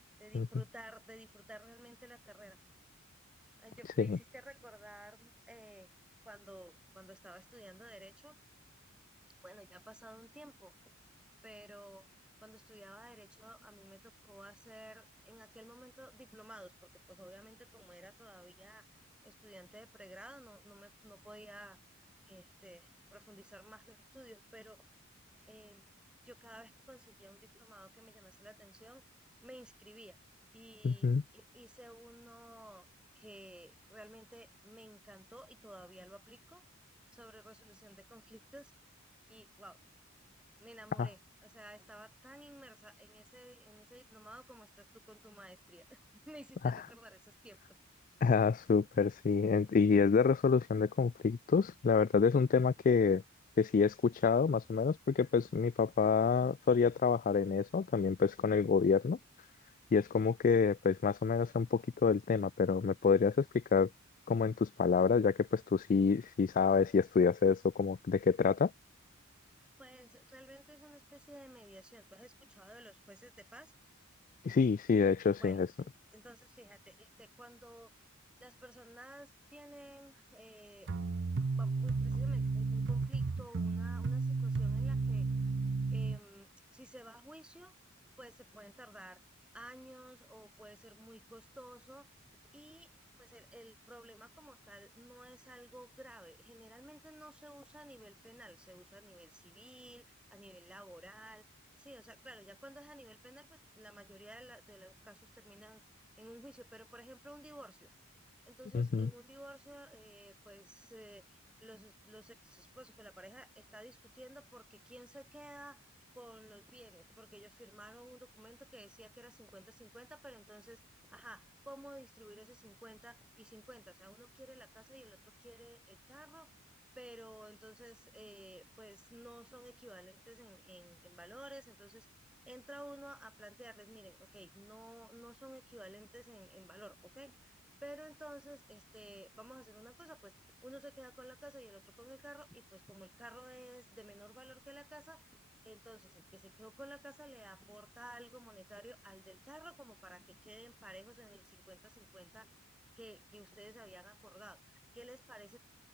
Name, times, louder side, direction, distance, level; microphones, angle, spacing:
voice 1, 0.2-2.6 3.6-5.9 6.2-8.4 9.4-10.7 11.4-12.1 12.4-18.9 19.2-21.8 22.2-24.8 25.5-25.9 26.2-29.0 29.4-30.2 30.5-32.9 33.1-36.6 37.1-38.7 39.3-39.8 40.6-46.0 46.2-47.8 69.8-73.7 75.4-77.9 78.4-80.9 81.6-85.2 85.9-87.7 88.2-89.2 89.5-92.1 92.5-92.9 93.2-101.4 101.8-105.8 106.2-107.9 108.4-120.8 121.1-126.5 126.9-132.1 132.5-137.4 137.8-140.3 140.6-145.2 145.6-152.5 153.0-155.6, right 1 dB, 5° right, 1.6 m, -54 dB
voice 2, 30.8-31.2 41.0-41.1 46.6-46.8 48.2-53.2 53.6-59.2 59.9-63.9 64.3-68.7 74.4-75.7 108.7-109.1, left 5 dB, 40° left, 0.3 m, -28 dB
sound 1, 80.9-86.2, right 4 dB, 60° right, 0.6 m, -33 dB
head